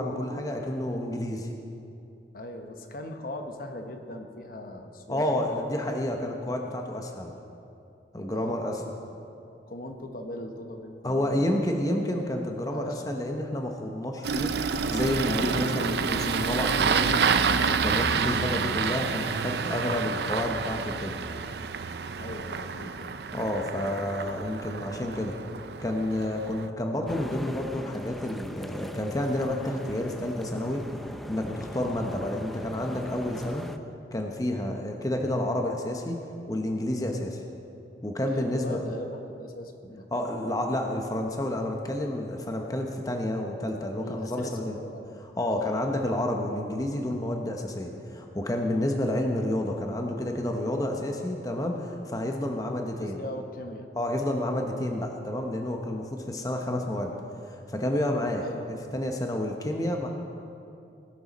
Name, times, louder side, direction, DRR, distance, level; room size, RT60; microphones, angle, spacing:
voice 1, 0.0-1.5 5.1-7.3 8.1-8.7 11.0-14.5 14.9-17.3 17.7-21.2 23.3-25.3 25.8-30.8 31.3-33.7 34.1-36.2 36.5-37.4 38.0-38.8 40.1-44.8 45.2-53.2 54.0-57.1 57.4-58.5 58.9-60.1, left 1 dB, 20° left, 2 dB, 0.9 m, -30 dB
voice 2, 2.3-5.7 6.1-6.2 8.3-8.5 9.7-12.0 12.5-13.0 15.2-15.5 22.2-23.2 38.3-40.1 44.0-45.7 52.5-53.9 58.4-59.1, left 1 dB, 50° left, 5 dB, 1.0 m, -40 dB
Engine starting, 14.2-26.7, right 5 dB, 65° right, 0.5 m, -28 dB
sound 1, 27.1-33.8, equal, ahead, 0.4 m, -40 dB
18.5 x 11.0 x 4.2 m, 2.7 s
head